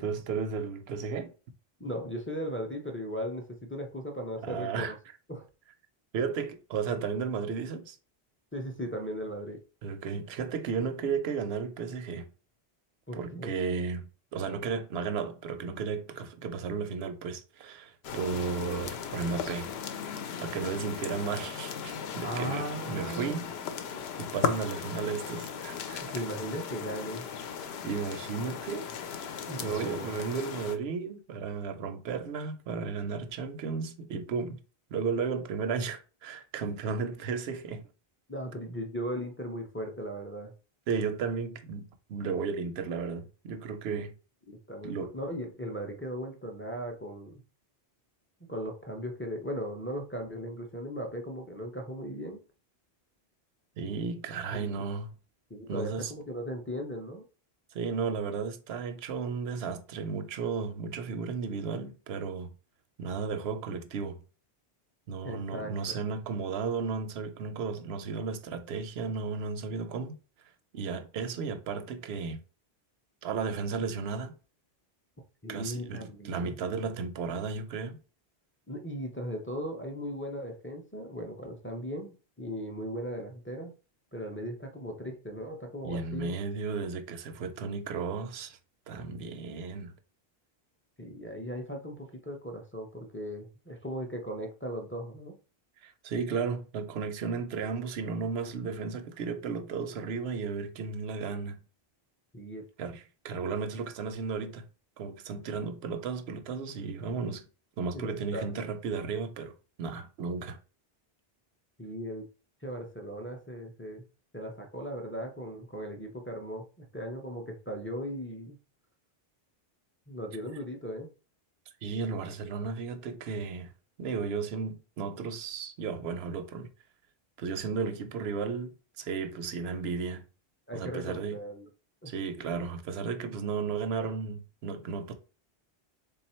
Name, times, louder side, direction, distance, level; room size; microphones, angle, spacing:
voice 1, 0.0-1.3 4.4-4.9 6.1-8.0 9.8-12.3 13.1-19.7 20.4-23.5 24.2-26.0 27.8-28.9 29.6-34.6 34.9-37.9 40.9-44.2 44.8-45.1 53.8-55.1 55.7-56.1 57.7-62.5 63.0-64.2 65.1-70.2 70.7-72.4 73.2-74.3 75.5-78.0 85.8-88.6 88.9-89.9 95.8-101.6 102.8-104.7 105.0-107.5 107.8-109.5 109.8-110.6 121.8-123.7 124.0-126.7 127.4-128.7 129.0-130.2 130.7-131.4 132.1-135.1, right 5 dB, 85° right, 0.8 m, -34 dB
voice 2, 1.8-5.0 5.3-5.5 8.5-9.6 13.1-13.5 22.2-23.6 23.9-24.1 26.1-27.3 29.5-30.1 38.3-40.5 44.5-47.4 48.4-52.4 54.5-54.7 55.5-57.3 65.2-65.9 75.4-76.6 78.7-83.7 84.1-86.3 91.0-95.4 102.3-102.7 107.9-108.6 111.8-112.3 112.6-114.1 114.3-118.6 120.1-121.1 130.7-131.7 132.0-132.1, equal, 15° left, 0.4 m, -38 dB
sound 1, 18.0-30.8, left 7 dB, 85° left, 0.8 m, -37 dB
3.5 x 2.3 x 4.2 m
omnidirectional pair, 1.0 m